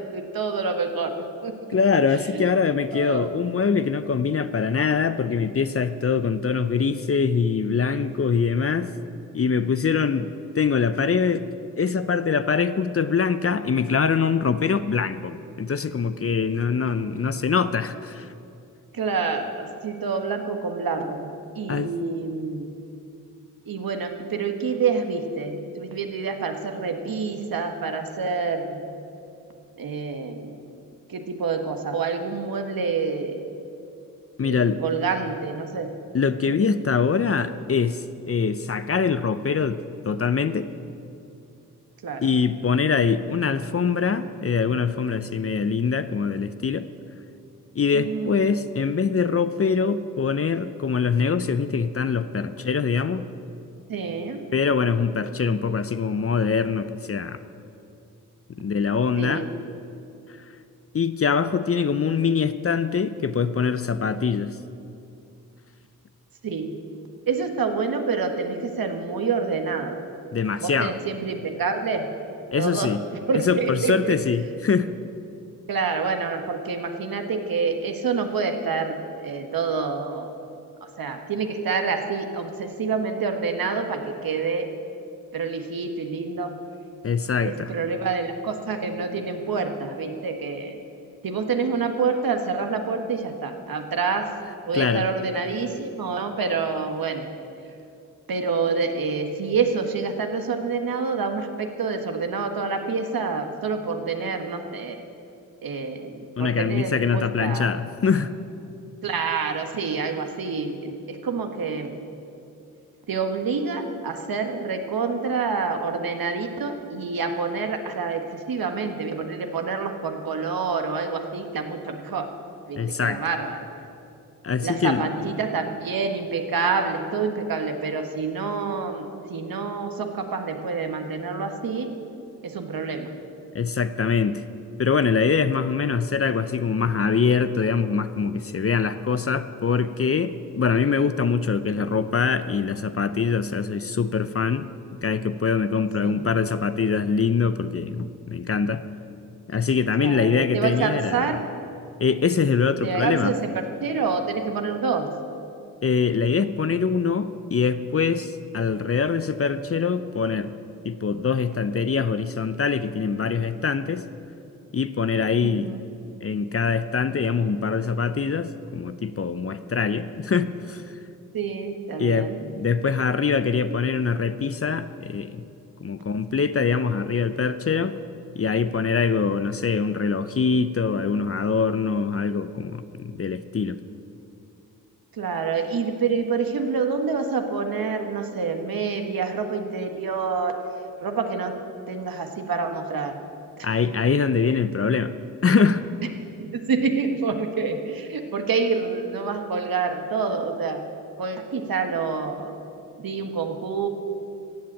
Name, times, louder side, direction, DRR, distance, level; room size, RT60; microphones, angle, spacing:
voice 1, 0.1-1.2 1.4-1.5 2.3-2.4 2.9-3.3 18.9-22.7 23.6-28.9 29.8-30.6 31.1-33.5 34.4-35.9 36.4-36.5 42.0-42.4 47.9-48.4 53.9-54.4 59.1-59.5 66.4-66.7 67.3-70.0 70.6-72.1 72.6-74.1 75.7-80.3 81.0-84.7 85.3-86.5 87.4-90.8 91.2-94.3 94.7-97.3 98.3-105.0 105.6-107.7 109.0-112.0 113.1-122.3 122.7-123.6 124.6-131.9 132.4-133.1 146.0-146.2 150.0-151.4 152.8-155.1 165.4-165.8 171.3-172.5 185.1-190.5 191.0-191.5 191.9-193.2 193.6-193.7 196.4-200.8 201.2-202.5 203.0-203.9, right 5 dB, 60° right, 5 dB, 1.6 m, -27 dB
voice 2, 1.7-8.9 9.3-11.4 11.8-18.3 21.7-21.9 34.4-34.8 36.1-40.7 42.2-46.9 47.8-53.3 54.5-57.4 58.6-59.4 60.9-64.6 70.3-70.9 72.5-73.0 73.3-74.9 87.0-87.7 94.7-95.1 106.4-108.3 122.8-123.2 124.4-125.1 133.5-134.4 134.8-144.7 145.0-148.8 149.5-151.3 152.0-153.3 155.8-160.5 160.8-164.0 164.7-165.7 166.2-170.9 172.0-172.3 172.6-175.4 175.8-178.0 178.4-183.8 193.6-195.1 195.4-195.8, left 5 dB, 35° left, 13 dB, 0.7 m, -23 dB
15.0 x 7.6 x 8.7 m, 2.6 s
supercardioid pair, 45°, 39 cm